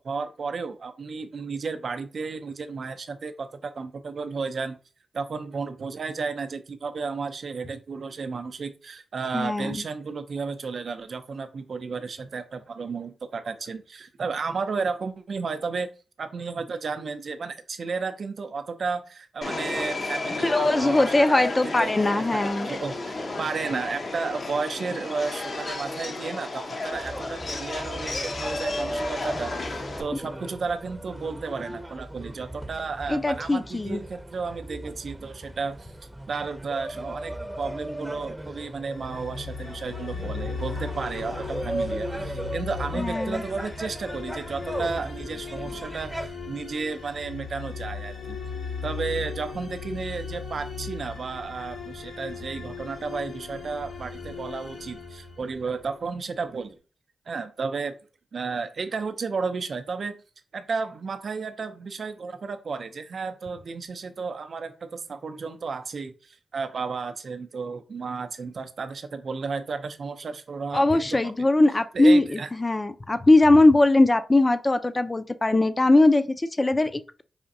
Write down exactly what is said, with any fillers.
হওয়ার পরেও আপনি নিজের বাড়িতে নিজের মায়ের সাথে কতটা কমফোর্টেবল হয়ে যান, তখন বোঝ- বোঝাই যায় না যে কিভাবে আমার সেই হেডেক গুলো, সেই মানসিক আহ হ্যাঁ। টেনশন গুলো কিভাবে চলে গেল যখন আপনি পরিবারের সাথে একটা ভালো মুহূর্ত কাটাচ্ছেন। তবে আমারও এরকমই হয়। তবে আপনি হয়তো জানবেন যে মানে ছেলেরা কিন্তু অতটা আহ, মানে ফ্যামিলি বা ক্লোজ বাবা মার হতে সাথে হয়তো পারে না, হ্যাঁ। পারে না। একটা বয়সের আহ, মানে মাথায় গিয়ে না তখন তারা এতটা ক্যারিয়ার ওরিয়েন্টেড হয়ে যায় মানসিকতাটা, তো সবকিছু তারা কিন্তু বলতে পারে না খোলাখুলি যতটা আহ, এটা মানে আমার ঠিকই। দিদির ক্ষেত্রেও আমি দেখেছি। তো সেটা তার আহ, অনেক প্রবলেম গুলো খুবই মানে মা বাবার সাথে বিষয়গুলো বলে বলতে পারে অতটা ফ্যামিলিয়ার। কিন্তু আমি হ্যাঁ। ব্যক্তিগতভাবে চেষ্টা করি যে যতটা নিজের সমস্যাটা নিজে মানে মেটানো যায় আর কি। তবে যখন দেখি যে যে পাচ্ছি না বা আহ, সেটা যেই ঘটনাটা বা এই বিষয়টা বাড়িতে বলা উচিত পরিবার, তখন সেটা বলি। হ্যাঁ, তবে আহ, এটা হচ্ছে বড় বিষয়। তবে একটা মাথায় একটা বিষয় ঘোরাফেরা করে যে হ্যাঁ, তো দিন শেষে তো আমার একটা তো সাপোর্ট জন তো আছেই। আহ, বাবা আছেন, তো মা আছেন, তো তাদের সাথে বললে হয়তো একটা সমস্যার সমাধান কিন্তু অবশ্যই হবে। ধরুন তো আপনি, এই হ্যাঁ, আপনি যেমন বললেন যে আপনি হয়তো অতটা বলতে পারেন না, এটা আমিও দেখেছি ছেলেদের একটু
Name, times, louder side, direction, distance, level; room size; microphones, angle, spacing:
voice 1, 0.0-4.8 5.1-15.9 16.2-35.9 36.3-48.4 48.8-56.8 57.3-58.0 58.3-60.2 60.5-71.3 71.9-72.5, right 4 dB, 70° right, 0.4 m, -33 dB
voice 2, 9.3-9.8 20.4-22.7 33.1-34.0 42.9-43.4 70.7-77.2, left 2 dB, 35° left, 0.4 m, -20 dB
Subway metro underground, 19.4-30.0, left 2 dB, 60° left, 0.7 m, -33 dB
sound 1, 26.9-46.3, right 1 dB, 15° right, 0.6 m, -37 dB
sound 2, 38.9-56.0, left 5 dB, 85° left, 1.5 m, -37 dB
4.9 x 2.5 x 2.6 m
supercardioid pair, 40°, 0 cm